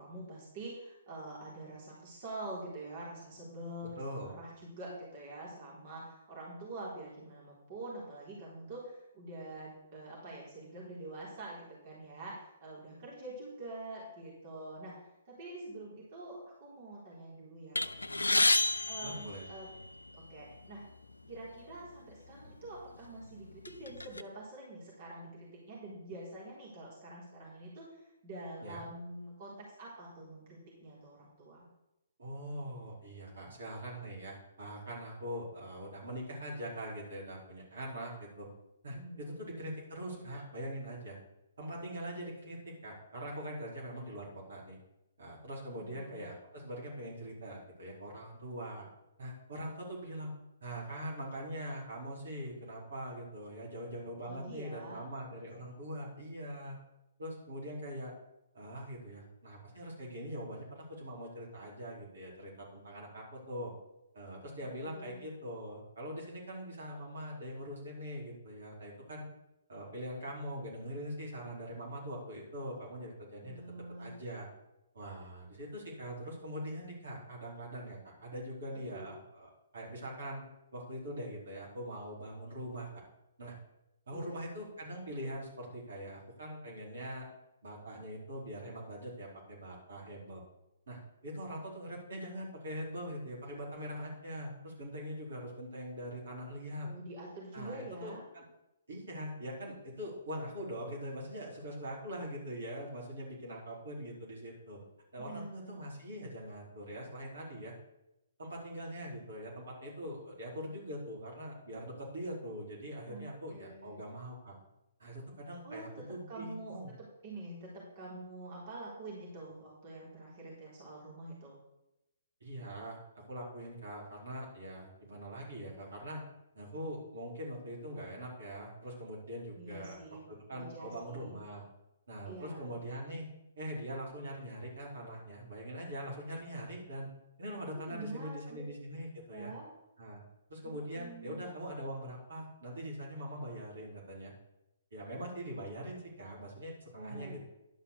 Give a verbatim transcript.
kamu pasti, eee, ada rasa kesel gitu ya, rasa sebel, rasa Betul. marah juga gitu ya sama orang tua biar gimana me pun apalagi kamu tuh udah, eee, apa ya, bisa dibilang udah dewasa gitu kan ya, eee, udah kerja juga gitu. Nah, tapi sebelum itu aku mau tanya dulu ya terkait, Boleh mmm, boleh. eee, oke. Nah, kira-kira sampai sekarang itu apakah masih dikritik dan seberapa sering nih sekarang dikritiknya dan biasanya nih kalau sekarang-sekarang ini tuh Ya. dalam konteks apa tuh mengkritiknya tuh orang tua? Oh, iya, Kak. Sekarang nih ya, eee, kan aku, eee, udah menikah aja, Kak, gitu ya, udah punya anak gitu. Nah, itu tuh Mhm. dikritik terus, Kak, bayangin aja. Tempat tinggal aja dikritik, Kak, karena aku kan kerja memang di luar kota nih. Nah, terus kemudian kayak aku tuh sebenarnya pengen cerita gitu ya ke orang tua. Nah, orang tua tuh bilang, "Nah kan makanya kamu sih kenapa gitu ya, jauh-jauh banget Oh nih dari iya? mama, dari orang tua." Iya. Terus kemudian kayak, "Ah," gitu ya, "kenapa sih harus kayak gini jawabannya? Kan aku cuma mau cerita aja," gitu ya, cerita tentang anak aku tuh. Eee, terus dia bilang kayak Oke. gitu, "Kalau di sini kan bisa mama ada yang ngurusin nih," gitu ya. "Nah itu kan, eee, pilihan kamu, nggak dengerin sih saran dari mama tuh waktu itu, kamu jadi kerjanya deket-deket Wah. aja." Wah, di situ sih, Kak. Terus kemudian nih, Kak, kadang-kadang ya, Kak, ada juga nih ya, Mhm. eee, kayak misalkan waktu itu deh gitu ya, aku mau bangun rumah, Kak. Nah, bangun rumah Iya. itu kadang pilihan seperti kayak aku kan pengennya batanya itu biar hemat budget ya, pakai bata hebel. Nah, itu orang tua tuh ngeliat, "Eh, jangan pakai hebel," gitu ya, "pakai bata merah aja, terus gentengnya juga harus genteng dari tanah liat." Oh diatur juga Nah, itu tuh ya? kan iya, ya kan itu uang aku dong gitu, maksudnya suka-suka aku lah gitu ya, maksudnya bikin apa pun gitu di situ. Nah, orang tua tuh masih aja ngatur ya, selain tadi ya, tempat tinggalnya gitu ya, tempatnya itu diatur juga tuh karena biar deket dia tuh. Jadi akhirnya aku ya mau Oke. gak mau, Kak. Nah, itu tuh kadang kayak Oh aku tetep tuh kamu bingung. tetep ini, tetep kamu apa, lakuin itu waktu yang terakhir itu yang soal rumah itu? Iya, aku lakuin, Kak, karena ya gimana lagi ya, Kak, karena aku mungkin waktu itu nggak enak ya, terus kemudian juga Iya sih, waktu itu kan wajar mau bangun sih. rumah. Nah, terus Iya. kemudian nih, eh dia langsung nyari-nyari Kak tanahnya, bayangin aja langsung nyari-nyari dan, "Ini loh ada Oh tanah di sini iya? di sini Sampai di sini," gitu ya. ya? Nah, terus kemudian, "Ya udah Mhm. kamu ada uang berapa? Nanti sisanya mama bayarin," katanya. Ya memang sih dibayarin sih, Kak, maksudnya setengahnya Wah. gitu.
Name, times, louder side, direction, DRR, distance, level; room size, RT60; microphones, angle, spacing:
voice 1, 0.0-19.7 20.1-20.8 21.3-31.7 38.9-39.6 40.0-40.2 45.8-46.2 54.3-55.0 64.9-65.3 73.4-74.2 78.9-79.1 84.1-84.4 96.8-98.2 105.2-105.8 113.0-114.0 115.6-116.8 117.2-121.6 129.5-130.2 130.5-131.4 132.3-132.7 137.7-138.6 139.3-139.7 140.6-141.5 147.0-147.4, right 2 dB, 45° right, -5 dB, 3.9 m, -46 dB
voice 2, 4.0-4.3 19.0-19.4 28.6-28.8 32.2-38.5 38.8-41.2 41.6-44.8 45.2-48.8 49.2-50.3 50.6-56.8 57.2-58.1 58.5-63.7 64.1-69.2 69.7-73.6 74.0-74.5 74.9-80.4 80.7-83.0 83.4-83.5 84.1-87.3 87.6-90.4 90.9-96.9 97.5-98.4 98.9-104.8 105.1-107.7 108.4-114.6 115.0-116.9 122.4-123.0 123.3-126.2 126.5-130.0 130.3-131.6 132.1-133.3 133.6-137.1 137.4-139.5 140.0-140.2 140.5-144.3 144.9-147.5, equal, 65° right, -3 dB, 4.4 m, -42 dB
sound 1, 17.7-20.1 20.9-21.0 21.4-21.5 22.4-22.6 23.0-24.2, left 2 dB, 80° left, 0.5 m, -30 dB
11.5 x 5.7 x 6.9 m, 0.90 s
figure-of-eight pair, 125°, 0 cm